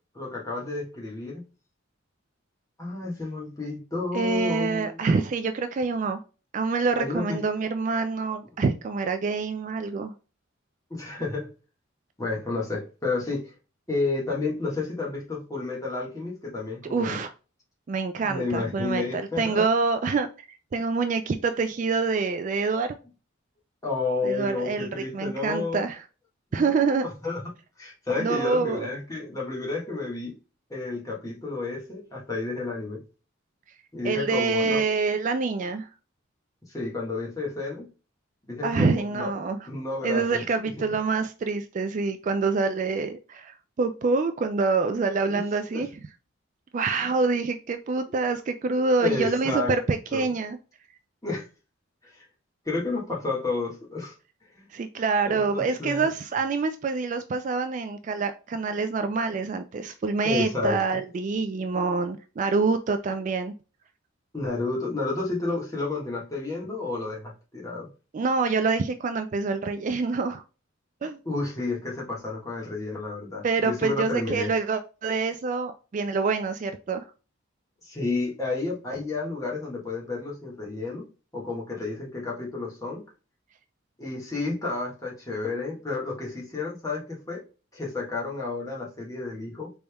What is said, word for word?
Lo que acabas de describir. Ay, se me olvidó. Eh, sí, yo creo que hay uno. Aún me lo Hay uno. recomendó mi hermano, ay, como era game, algo. Bueno, no sé, pero sí. Eh, también, no sé si te has visto Full Metal Alchemist, que también es Uf, como me me encanta Full imaginé. Metal. Tengo, tengo un muñequito tejido de, de Edward, de Edward Oh, qué Elric, me triste, no. encanta. ¿Sabes que yo la primera No, vez que, la primera vez que me vi el capítulo ese, hasta ahí dejé el anime? Y el dije como, no, de la niña. sí, cuando vi esa escena, dije Ay, como, no, no. no, Ese es el gracias. capítulo más triste, sí, cuando sale Popó, cuando sale hablando así. Wow, dije, qué putas, qué crudo. Y yo lo vi súper Exacto. pequeña. Creo que nos pasó a todos. Sí, claro. Es que Entonces, esos animes, pues sí los pasaban en cala- canales normales antes. exacto. Fullmetal, Digimon, Naruto también. Naruto, ¿Naruto sí, te lo, sí lo continuaste viendo o lo dejaste tirado? No, yo lo dejé cuando empezó el relleno. Uy, sí, es que se pasaron con el relleno, la verdad. Yo Pero sí me pues lo yo sé que terminé. luego de eso viene lo bueno, ¿cierto? Sí, hay, hay ya lugares donde puedes verlos sin relleno, o como que te dicen qué capítulos son. Y sí, está, está chévere, pero lo que sí hicieron, ¿sabes qué fue? Que sacaron ahora la serie del hijo.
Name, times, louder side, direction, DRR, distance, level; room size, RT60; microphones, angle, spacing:
voice 1, 0.1-1.4 2.8-5.0 7.0-7.4 10.9-11.5 12.2-13.5 13.9-17.2 18.2-19.6 23.8-25.8 26.5-27.4 27.8-30.3 30.7-33.0 33.9-34.8 36.7-37.9 38.5-39.3 39.7-40.4 40.8-40.9 45.3-45.4 45.7-45.9 46.9-47.0 49.0-49.7 50.1-50.3 51.2-51.5 52.0-52.2 52.6-54.1 54.5-54.6 55.2-56.1 60.2-60.8 64.3-67.9 71.2-74.5 77.8-81.1 81.3-83.0 84.0-87.4 87.7-89.7, left 3 dB, 15° left, -3 dB, 1.5 m, -31 dB
voice 2, 4.1-6.2 6.5-10.1 16.9-17.3 17.9-22.9 24.2-26.0 26.5-27.1 28.2-28.9 34.0-35.9 38.6-39.7 40.0-45.9 46.7-50.6 54.7-63.5 68.1-70.4 71.0-71.2 73.4-77.1, right 4 dB, 40° right, 9 dB, 0.3 m, -26 dB
4.1 x 3.4 x 2.2 m, 0.33 s
head